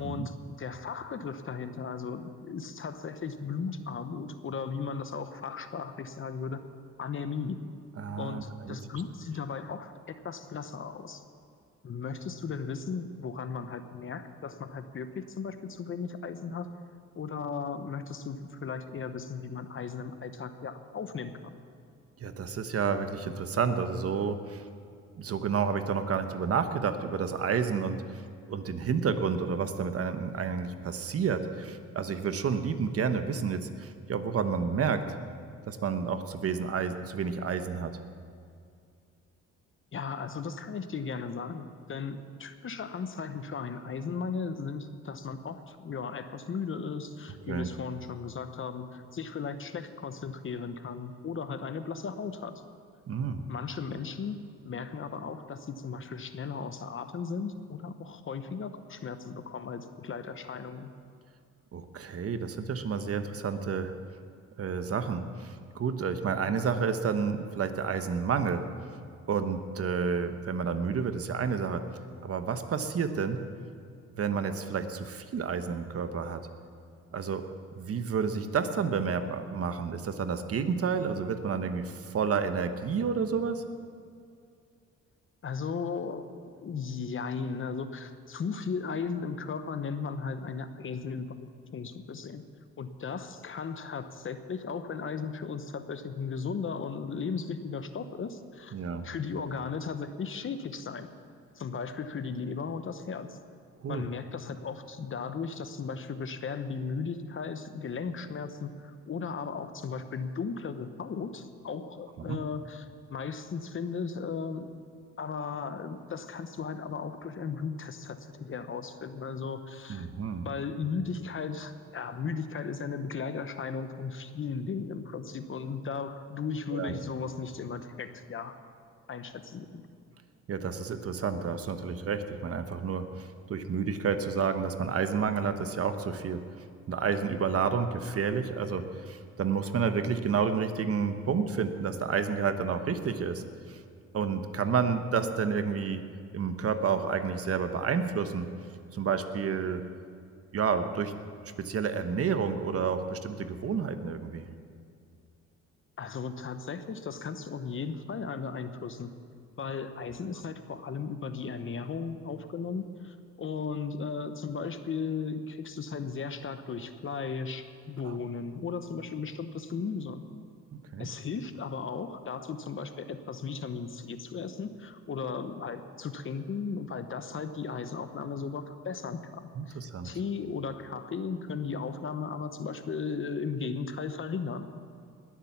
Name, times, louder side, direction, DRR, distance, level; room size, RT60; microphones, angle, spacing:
voice 1, 0.0-6.6 7.0-7.6 8.2-11.2 11.8-16.7 17.1-21.4 39.9-52.5 53.5-54.4 54.6-60.9 85.4-92.4 92.8-98.8 99.0-101.1 101.6-103.4 103.9-114.7 115.2-120.1 120.4-128.5 129.1-129.9 156.0-159.1 159.6-170.2 171.0-184.7, left 5 dB, 45° left, 10 dB, 0.9 m, -36 dB
voice 2, 8.0-8.8 22.2-24.6 25.2-28.2 28.5-35.0 35.6-38.0 47.5-47.7 53.1-53.4 61.7-63.9 64.6-68.6 69.3-71.8 72.2-73.4 74.2-76.4 77.1-77.4 77.7-83.6 98.7-99.1 103.8-104.1 112.3-112.4 119.9-120.5 126.7-126.9 130.5-136.4 136.9-143.8 144.1-146.0 146.3-148.5 148.9-149.8 150.5-151.1 151.4-154.5 168.0-168.2 170.7-171.1 179.5-180.1, right 6 dB, 50° right, 9 dB, 1.1 m, -30 dB
20.0 x 7.4 x 7.1 m, 2.3 s
cardioid pair, 90°, 30 cm